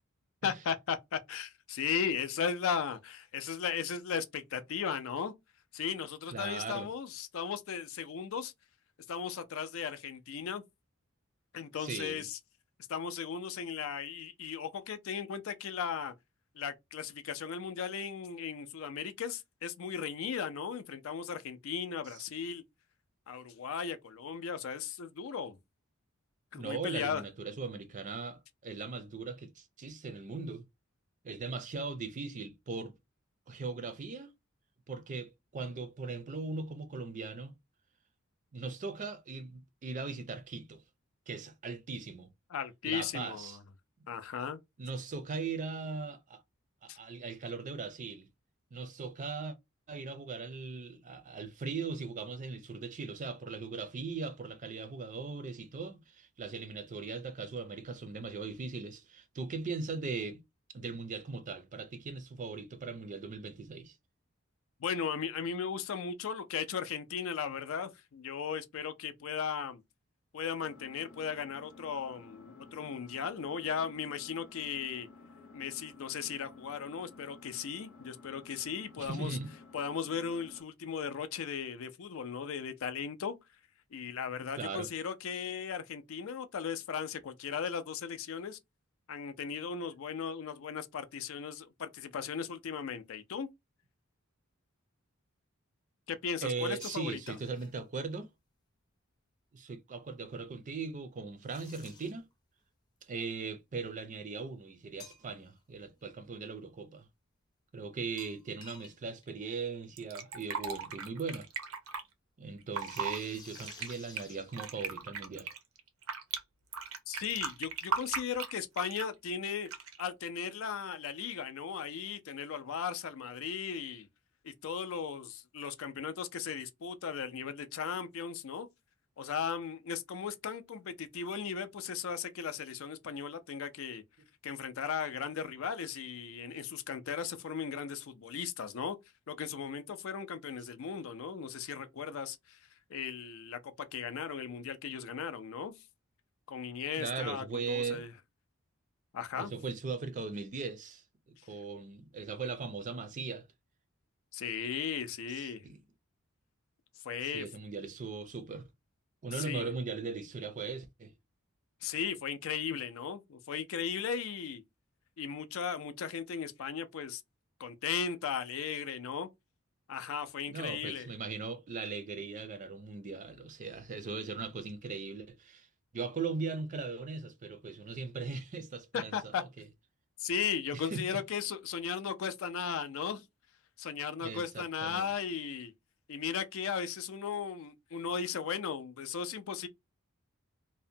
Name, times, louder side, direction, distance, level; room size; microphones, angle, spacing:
voice 1, 0.4-5.3 5.7-8.5 9.1-10.6 11.5-12.4 12.9-16.1 16.6-22.6 23.3-25.6 26.5-27.2 42.5-43.6 44.1-44.6 46.9-47.0 64.8-69.8 70.3-75.1 75.5-79.4 79.7-83.4 83.9-88.6 89.1-93.5 96.1-97.4 117.1-119.7 120.0-124.1 124.4-128.7 129.2-134.0 134.4-139.0 139.3-142.6 142.9-145.7 146.5-148.1 149.1-149.5 154.3-155.6 157.0-157.5 159.3-159.6 161.8-164.6 165.2-167.2 167.6-169.3 169.9-171.1 178.9-179.4 180.2-183.2 183.8-185.7 186.1-189.7, left 7 dB, 70° left, 0.4 m, -36 dB
voice 2, 6.3-6.9 11.8-12.3 22.1-22.2 26.5-30.6 31.2-32.9 33.5-34.3 34.9-37.5 38.5-40.8 41.3-42.3 42.8-43.6 44.0-44.1 44.8-46.4 46.8-48.3 48.7-49.6 49.9-60.4 60.7-64.0 79.0-79.5 84.6-84.9 96.4-98.3 99.5-102.3 103.0-107.1 107.7-111.5 112.4-115.5 147.0-148.0 149.3-151.0 151.5-153.5 155.4-155.8 157.3-158.7 159.2-161.1 170.5-175.7 175.9-179.2 179.6-179.7 180.7-181.2 184.2-185.1, right 4 dB, 35° right, 0.4 m, -39 dB
Engine, 70.6-80.6, left 3 dB, 90° left, 0.8 m, -55 dB
sound 1, 96.8-97.8 101.5-102.3 105.0-105.6 106.0-106.1 108.2-109.0 109.2-109.3 109.6-109.7 110.9-111.0 112.7-115.0, left 4 dB, 20° left, 0.5 m, -53 dB
Fill (with liquid), 110.0-112.0 112.6-113.2 113.5-116.4 116.7-119.1 119.6-120.0, right 6 dB, 80° right, 0.6 m, -37 dB
2.7 x 2.1 x 2.6 m
head